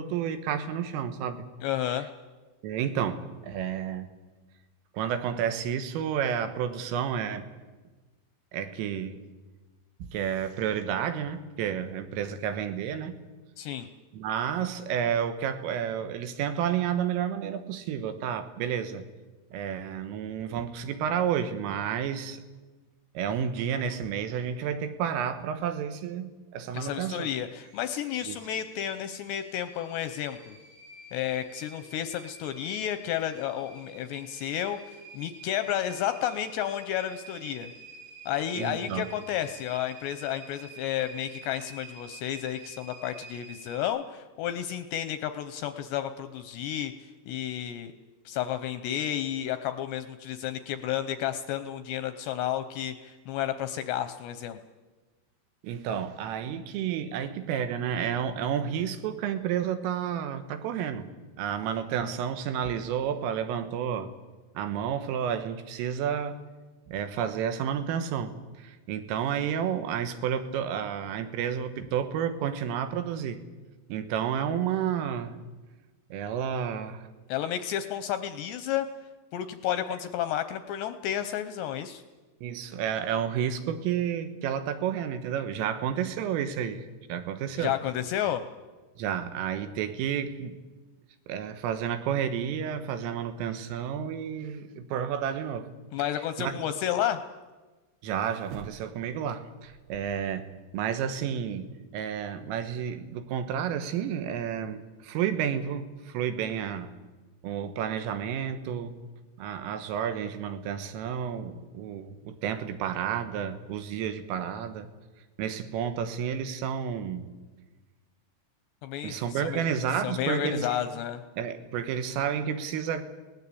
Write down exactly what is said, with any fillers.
e caixa no chão, sabe? Aham. Uhum. Então, é... quando acontece isso, é a produção é, é que, que é prioridade, né? Porque a empresa quer vender, né? Sim. Mas é, o que é, eles tentam alinhar da melhor maneira possível. Tá, beleza. É, não vamos conseguir parar hoje, mas é um dia nesse mês a gente vai ter que parar para fazer esse, essa manutenção. Essa vistoria. Mas se nisso meio tempo, nesse meio tempo é um exemplo, é, que você não fez essa vistoria, que ela venceu, me quebra exatamente aonde era a vistoria. Aí, Sim, aí o que acontece? A empresa, a empresa é, meio que cai em cima de vocês aí que são da parte de revisão, ou eles entendem que a produção precisava produzir e precisava vender e acabou mesmo utilizando e quebrando e gastando um dinheiro adicional que não era para ser gasto, um exemplo? Então, aí que, aí que pega, né? É um, é um risco que a empresa tá, tá correndo. A manutenção sinalizou, opa, levantou a mão, falou, a gente precisa é, fazer essa manutenção. Então, aí eu, a escolha, optou, a empresa optou por continuar a produzir. Então, é uma... Ela... Ela meio que se responsabiliza por o que pode acontecer pela máquina por não ter essa revisão, é isso? Isso, é, é um risco que, que ela tá correndo, entendeu? Já aconteceu isso aí, já aconteceu. Já aconteceu? Já, aí ter que é, fazer na correria, fazer a manutenção e, e pôr rodar de novo. Mas aconteceu mas, com você lá? Já, já aconteceu comigo lá. É, mas assim, é, mas de, do contrário, assim, é, flui bem, viu? Flui bem a, o planejamento, a, as ordens de manutenção, o, o tempo de parada, os dias de parada. Nesse ponto, assim, eles são... São bem, eles são bem organizados. São bem organizados, eles, né? É, porque eles sabem que precisa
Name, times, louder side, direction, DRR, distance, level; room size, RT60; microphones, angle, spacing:
voice 1, 0.0-1.5 2.6-4.2 4.9-7.5 8.5-9.2 10.0-13.2 14.1-19.0 19.5-22.4 23.2-27.3 28.3-28.4 38.6-39.1 55.6-61.1 61.4-64.1 64.6-66.4 66.9-73.4 73.9-75.4 76.1-77.1 82.4-87.7 89.0-90.6 91.3-95.7 96.4-96.6 98.0-106.9 107.4-109.0 109.4-114.9 115.4-117.3 119.0-120.7 121.4-123.0, right 8 dB, 90° right, 10 dB, 3.9 m, -31 dB
voice 2, 1.6-2.1 13.6-13.9 26.7-30.6 31.1-37.7 38.3-46.9 47.3-47.9 48.3-54.6 77.3-78.9 79.3-82.0 87.6-88.4 95.9-97.2 118.8-119.6 120.0-121.2, left 11 dB, 80° left, 10 dB, 2.5 m, -31 dB
sound 1, 27.6-43.8, right 3 dB, 60° right, 6.7 m, -49 dB
sound 2, 98.4-99.2 99.6-100.4 100.8-100.9, right 7 dB, 75° right, 2.9 m, -47 dB
21.5 x 19.0 x 8.4 m, 1.3 s
omnidirectional pair, 5.7 m